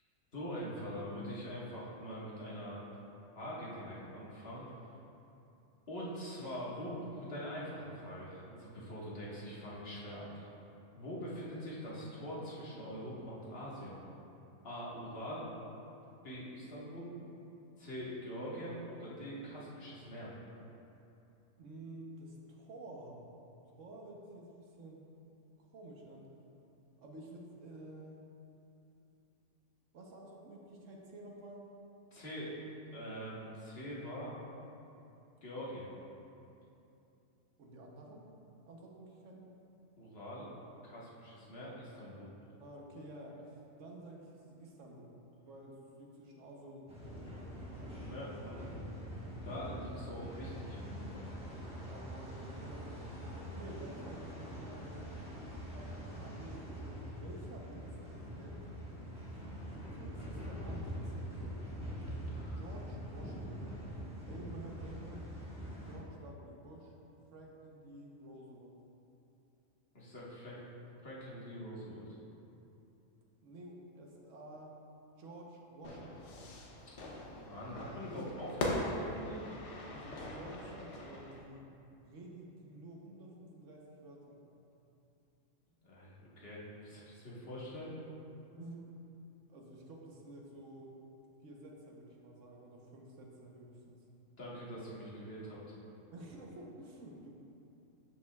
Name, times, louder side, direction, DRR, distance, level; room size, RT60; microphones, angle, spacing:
voice 1, 0.3-2.8 3.3-4.6 5.9-10.5 10.9-14.0 14.6-15.5 16.2-17.1 17.8-20.3 32.1-32.5 32.9-34.3 35.4-35.9 40.0-40.5 40.8-42.3 48.0-48.6 49.4-51.2 62.3-62.6 69.9-70.6 71.0-72.1 76.8-76.9 77.4-79.4 85.8-87.9 94.4-95.6, equal, 50° left, -7 dB, 1.7 m, -44 dB
voice 2, 21.6-23.2 23.8-25.0 25.6-26.3 27.0-28.2 29.9-31.7 37.6-38.2 38.7-39.5 42.6-45.1 45.4-48.7 51.8-52.9 53.3-55.1 55.7-58.6 59.3-61.6 62.4-63.8 64.3-65.3 65.8-66.9 67.3-68.8 73.4-74.7 75.2-76.4 79.9-81.7 82.0-84.4 88.4-88.9 89.5-91.0 91.4-94.0 96.1-97.3, right 1 dB, 70° right, -1 dB, 1.3 m, -51 dB
sound 1, 46.9-66.0, equal, 5° right, 1.3 m, -44 dB
Fire / Fireworks, 75.8-81.4, left 1 dB, 65° left, 1.1 m, -41 dB
12.0 x 5.4 x 2.3 m, 2.8 s
omnidirectional pair, 1.4 m